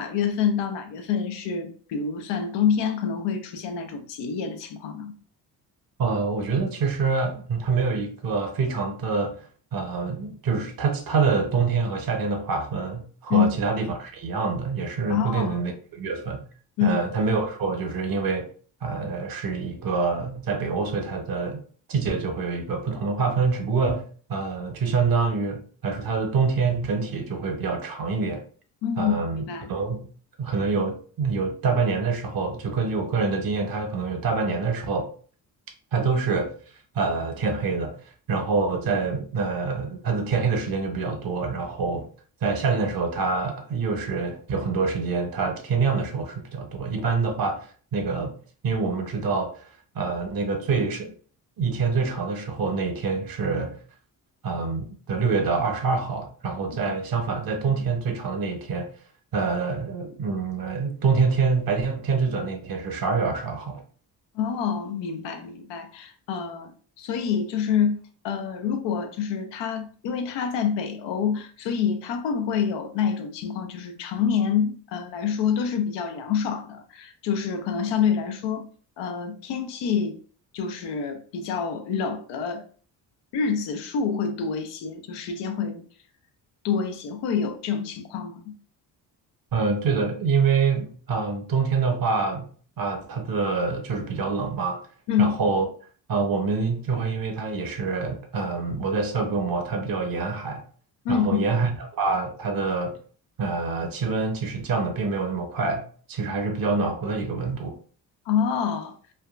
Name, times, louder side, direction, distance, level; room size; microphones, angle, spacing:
voice 1, 0.0-5.1 13.3-13.5 15.1-15.5 16.8-17.0 28.8-29.7 64.3-66.7 67.0-78.7 79.0-80.2 80.5-82.6 83.3-85.8 86.6-88.5 95.1-95.4 101.0-101.5 108.3-108.9, left 7 dB, 80° left, 0.6 m, -27 dB
voice 2, 6.0-9.4 9.7-16.4 16.8-18.5 18.8-21.6 21.9-28.4 29.0-29.4 29.7-30.1 30.4-35.1 35.9-36.5 36.9-38.0 38.3-42.0 42.4-48.3 48.6-49.7 49.9-51.1 51.6-53.8 54.4-58.9 59.3-63.8 89.5-94.8 95.2-95.7 96.1-100.6 101.1-103.0 103.4-107.8, right 4 dB, 55° right, 0.9 m, -26 dB
3.3 x 2.3 x 2.4 m
supercardioid pair, 65°, 42 cm